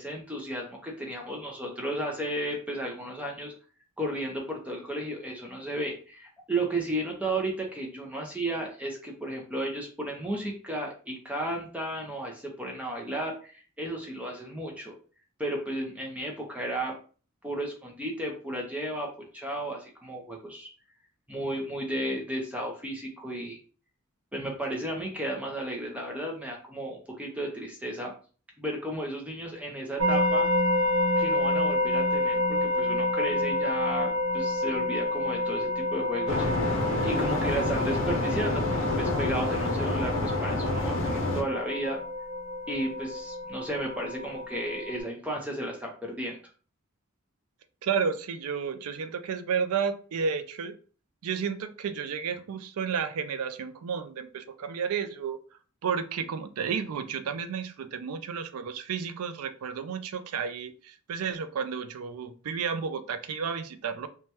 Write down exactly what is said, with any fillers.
ese entusiasmo que teníamos nosotros hace pues algunos años corriendo por todo el colegio, eso no se ve. Lo que sí he notado ahorita que yo no hacía es que, por ejemplo, ellos ponen música y cantan o a veces se ponen a bailar, eso sí lo hacen mucho, pero pues en, en mi época era puro escondite, pura lleva, pochado, así como juegos muy, muy de, de estado físico y pues me parece a mí que eran más alegres, la verdad me da como un poquito de tristeza ver como esos niños en esa etapa que no van a volver a tener porque pues uno crece y ya pues, se olvida como de todo ese tipo de juegos y como que la están desperdiciando, pues pegados en un celular pues para eso no va a tener toda la vida y pues no sé, me parece como que esa infancia se la están perdiendo. Claro, sí, yo, yo siento que es verdad y de hecho yo siento que yo llegué justo en la generación como donde empezó a cambiar eso, porque como te digo, yo también me disfruté mucho los juegos físicos, recuerdo mucho que ahí, pues eso, cuando yo vivía en Bogotá que iba a visitarlo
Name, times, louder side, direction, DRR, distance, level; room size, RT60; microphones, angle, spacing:
voice 1, 0.0-3.5 4.0-14.9 15.4-16.9 17.4-19.1 19.3-20.7 21.3-23.6 24.3-28.1 28.6-30.5 31.2-36.5 37.0-42.0 42.7-46.4, right 1 dB, 5° right, -1 dB, 0.5 m, -33 dB
sound 1, 30.0-45.0, left 1 dB, 70° right, 1.0 m, -29 dB
sound 2, 36.3-41.4, left 2 dB, 60° left, 0.8 m, -28 dB
voice 2, 47.8-50.7 51.2-55.4 55.8-64.1, right 6 dB, 85° right, 11 dB, 0.4 m, -32 dB
3.2 x 2.2 x 2.8 m, 0.39 s
head